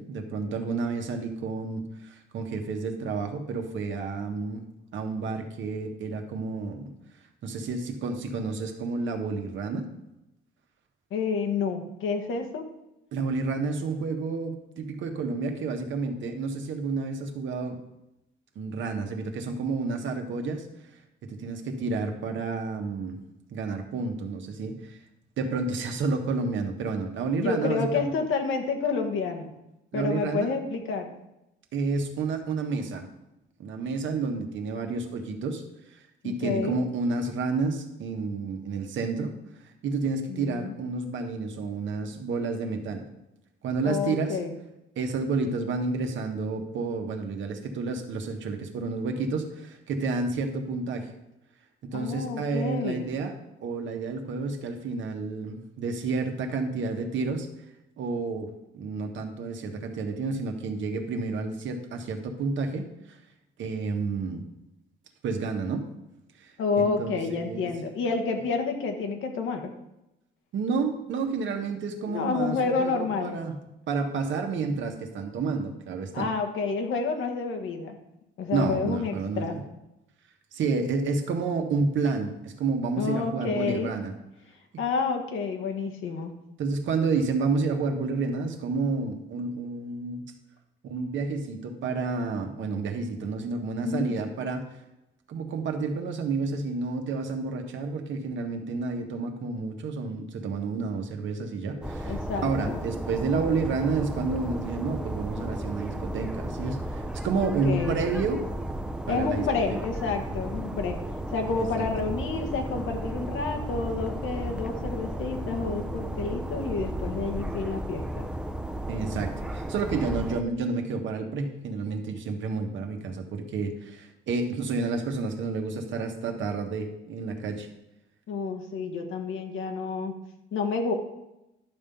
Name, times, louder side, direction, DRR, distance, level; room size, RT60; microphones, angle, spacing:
voice 1, 0.0-4.6 4.9-6.9 7.4-9.9 13.1-17.8 18.5-20.7 21.2-23.2 23.5-25.0 25.4-28.1 29.9-30.6 31.7-33.1 33.6-35.6 35.9-39.3 39.8-43.1 43.6-44.4 44.9-51.1 51.8-57.5 58.0-63.2 63.6-64.4 65.2-65.9 66.4-67.7 70.5-73.5 73.9-76.3 78.5-79.6 80.5-84.1 86.6-90.2 90.8-94.7 95.3-108.5 109.1-109.8 111.6-111.9 118.9-127.7, right 4 dB, 75° right, 4 dB, 1.4 m, -30 dB
voice 2, 11.1-12.7 27.4-29.5 29.9-31.1 36.2-36.8 40.3-40.7 43.8-44.5 51.9-53.0 66.6-69.7 72.1-73.4 76.1-78.0 78.4-79.6 83.0-83.9 84.8-86.3 93.8-94.1 102.1-102.8 107.3-108.0 109.1-111.0 111.3-118.3 128.3-130.2 130.5-130.9, left 4 dB, 80° left, 4 dB, 1.5 m, -29 dB
sound 1, 101.8-120.4, right 1 dB, 5° right, 0.6 m, -34 dB
11.0 x 3.8 x 7.0 m, 0.90 s
cardioid pair, 90°, 20 cm